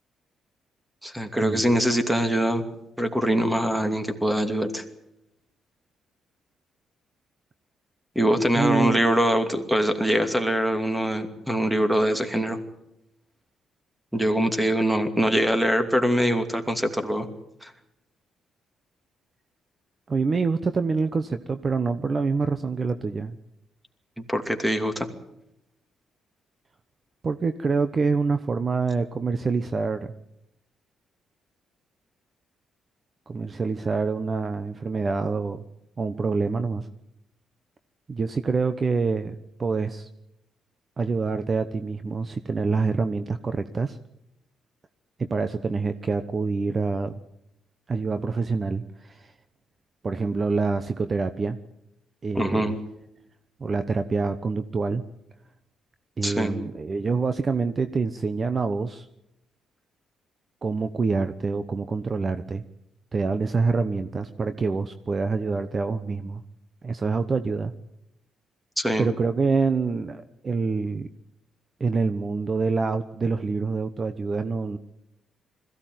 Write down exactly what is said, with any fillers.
O sea, creo que si necesitas ayuda, recurrir nomás a alguien que pueda ayudarte. ¿Y vos tenés algún Y libro de auto, o sea, llegaste a leer alguno de, algún libro de ese género? Yo, como te digo, no, no llegué a leer, pero me gusta el concepto luego. a mí me gusta también el concepto, pero no por la misma razón que la tuya, ¿Y por qué te disgusta? porque creo que es una forma de comercializar, comercializar una enfermedad o, o un problema nomás. Yo sí creo que podés ayudarte a ti mismo si tenés las herramientas correctas y para eso tenés que acudir a ayuda profesional. Por ejemplo, la psicoterapia Ujú. eh, o la terapia conductual. Sí, Em, ellos básicamente te enseñan a vos cómo cuidarte o cómo controlarte. Te dan esas herramientas para que vos puedas ayudarte a vos mismo. Eso es autoayuda. Pero sí. creo que en el, en el mundo de la, au- de los libros de autoayuda no,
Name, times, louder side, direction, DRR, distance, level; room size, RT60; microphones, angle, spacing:
voice 1, 1.0-2.6 3.0-4.8 8.1-12.6 14.1-17.3 17.6-17.7 24.3-25.1 52.3-52.8 56.2-56.6 68.8-69.1, equal, 5° right, 7 dB, 2.6 m, -23 dB
voice 2, 8.5-9.0 20.1-23.3 27.2-30.1 33.3-35.6 36.0-36.9 38.1-40.1 41.0-44.0 45.2-47.1 47.9-49.3 50.0-51.6 52.2-52.8 53.6-55.0 56.2-59.1 60.6-62.6 63.1-66.4 66.8-67.7 69.0-71.1 71.8-74.8, right 4 dB, 35° right, 11 dB, 1.0 m, -26 dB
21.5 x 16.0 x 9.3 m, 0.84 s
cardioid pair, 90°, 0 cm